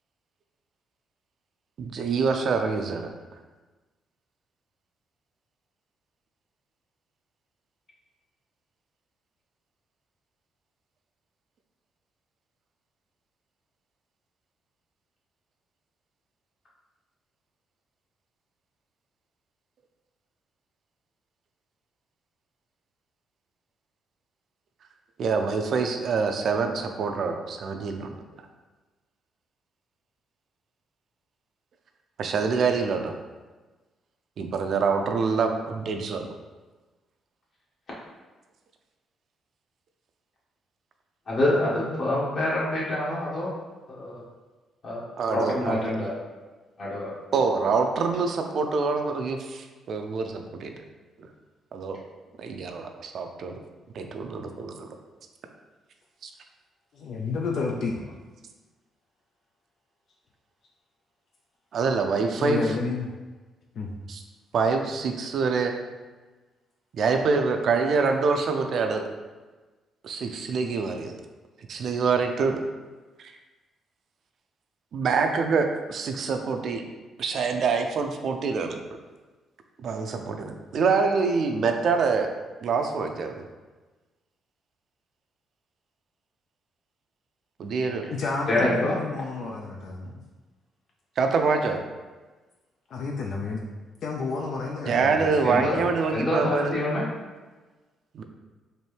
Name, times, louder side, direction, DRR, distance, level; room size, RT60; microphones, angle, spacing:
voice 1, 1.8-3.1 25.2-28.2 32.2-33.1 34.4-36.3 45.2-45.8 47.3-50.7 51.2-51.3 51.7-52.0 52.4-53.5 53.9-54.9 56.2-56.3 61.7-62.6 64.1-64.2 64.5-65.7 66.9-69.0 70.0-71.2 71.7-72.6 73.2-73.3 74.9-76.8 77.2-78.8 79.8-82.3 82.6-83.4 87.6-88.1 91.2-91.8 94.9-96.7 98.1-98.2, right 4 dB, 60° right, 4 dB, 0.4 m, -25 dB
voice 2, 41.3-43.5 43.9-44.1 44.8-46.1 46.8-47.1 88.5-89.0 95.4-95.8 96.1-97.0, left 1 dB, 50° left, -6 dB, 1.5 m, -26 dB
voice 3, 56.9-58.0 62.4-63.1 63.7-64.0 88.1-90.1 92.9-93.6 94.0-95.8, left 4 dB, 65° left, 0 dB, 0.4 m, -31 dB
4.3 x 2.6 x 3.3 m, 1.3 s
cardioid pair, 90°, 0 cm